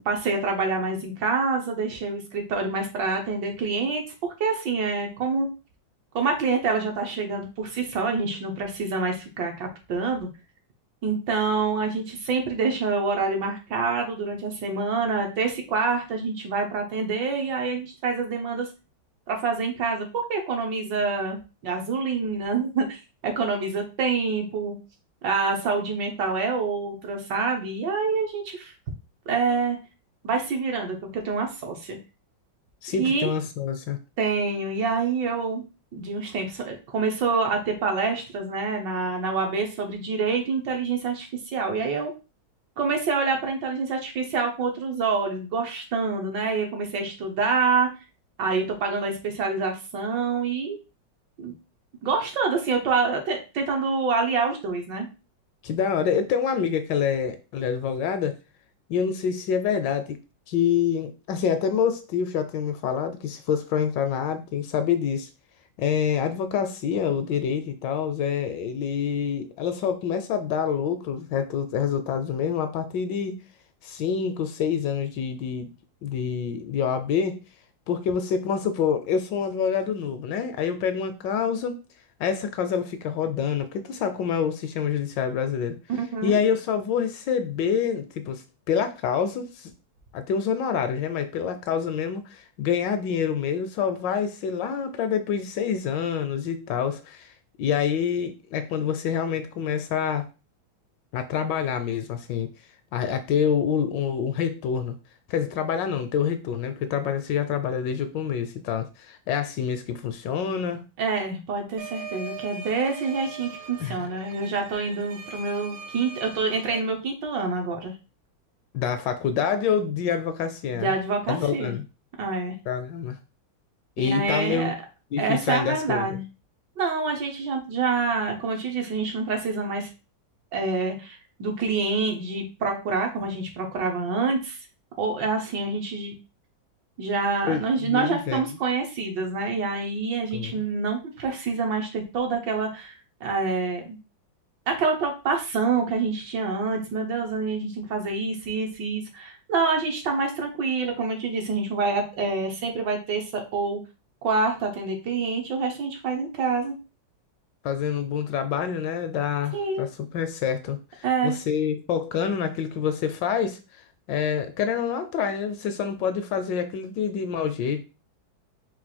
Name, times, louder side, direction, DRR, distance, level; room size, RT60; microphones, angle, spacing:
voice 1, 0.0-5.5 6.1-10.3 11.0-18.7 19.3-24.8 25.2-28.7 29.3-29.8 30.2-32.0 32.9-33.3 34.2-35.6 35.9-42.1 42.8-47.9 48.4-50.8 51.4-51.5 52.0-55.1 86.0-86.3 111.0-117.9 120.7-121.7 122.2-122.5 124.0-124.7 125.2-126.2 126.8-129.9 130.5-134.6 135.0-136.1 137.0-142.9 143.2-144.0 144.7-153.8 154.2-156.7 159.5-159.9 161.0-161.4, right 4 dB, 70° right, 3 dB, 1.6 m, -26 dB
voice 2, 32.8-34.0 55.6-58.3 58.9-60.2 60.5-65.3 65.8-73.4 73.8-75.7 76.0-77.4 77.9-81.8 82.2-85.8 86.2-89.7 90.1-97.3 97.6-100.3 101.1-102.5 102.9-105.0 105.3-110.8 113.8-114.1 118.7-120.9 121.3-121.9 122.7-123.2 124.0-124.7 125.1-126.2 137.4-138.4 140.3-140.6 157.6-167.8, left 7 dB, 75° left, 9 dB, 1.1 m, -27 dB
sound 1, 111.8-116.8, right 6 dB, 85° right, 1.4 m, -40 dB
4.5 x 2.5 x 4.1 m, 0.30 s
omnidirectional pair, 2.1 m